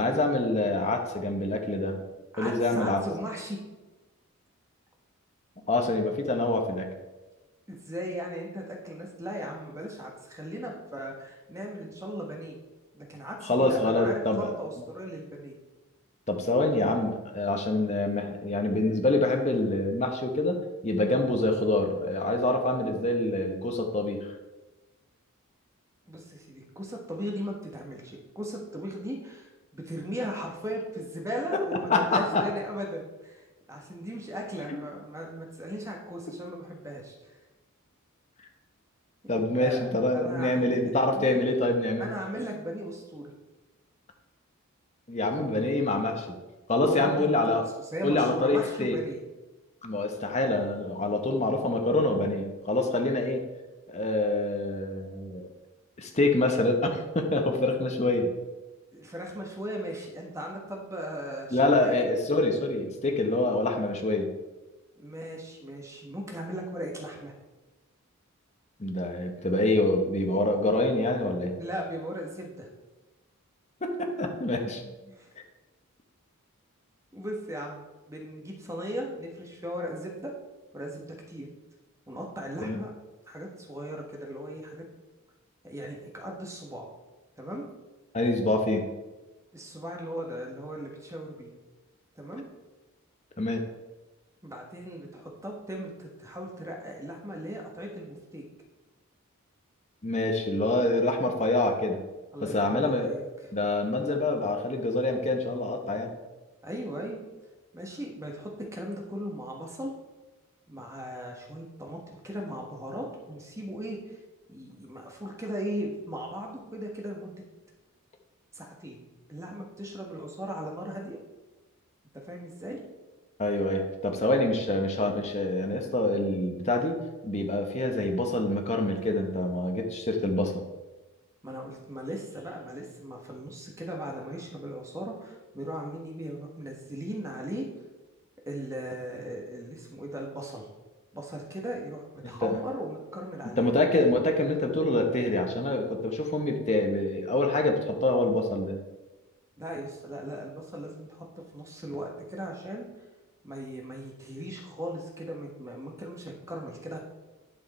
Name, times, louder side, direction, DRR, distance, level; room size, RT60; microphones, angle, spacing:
voice 1, 0.0-2.0 2.4-3.0 5.7-6.9 13.4-14.5 16.3-24.3 31.7-32.4 34.7-34.8 39.3-42.1 45.1-46.4 46.7-47.6 48.0-49.0 49.8-53.4 53.9-55.4 56.0-58.3 61.5-64.3 68.8-71.6 73.8-74.8 82.6-82.8 88.1-88.8 93.4-93.6 100.0-102.0 102.4-103.1 103.5-106.1 123.4-130.6 142.2-142.5 143.6-148.8, left 2 dB, 30° left, 4 dB, 0.9 m, -26 dB
voice 2, 2.3-3.6 7.7-12.6 12.9-15.6 26.1-37.4 39.2-39.9 40.1-40.8 41.1-41.4 42.0-43.3 46.9-47.6 47.9-49.2 58.9-62.0 65.0-67.3 71.6-72.7 75.0-75.3 77.1-80.3 80.7-81.5 82.1-82.9 83.3-84.8 85.6-86.9 87.4-87.7 89.5-91.5 92.2-92.5 94.4-98.4 102.3-103.5 106.6-107.2 107.7-109.9 110.7-114.2 114.5-117.4 118.5-121.2 122.2-122.8 131.4-137.7 138.5-140.7 141.1-143.6 149.6-152.9 153.4-157.0, equal, 15° right, 1 dB, 1.3 m, -38 dB
11.0 x 4.8 x 4.2 m, 1.1 s
head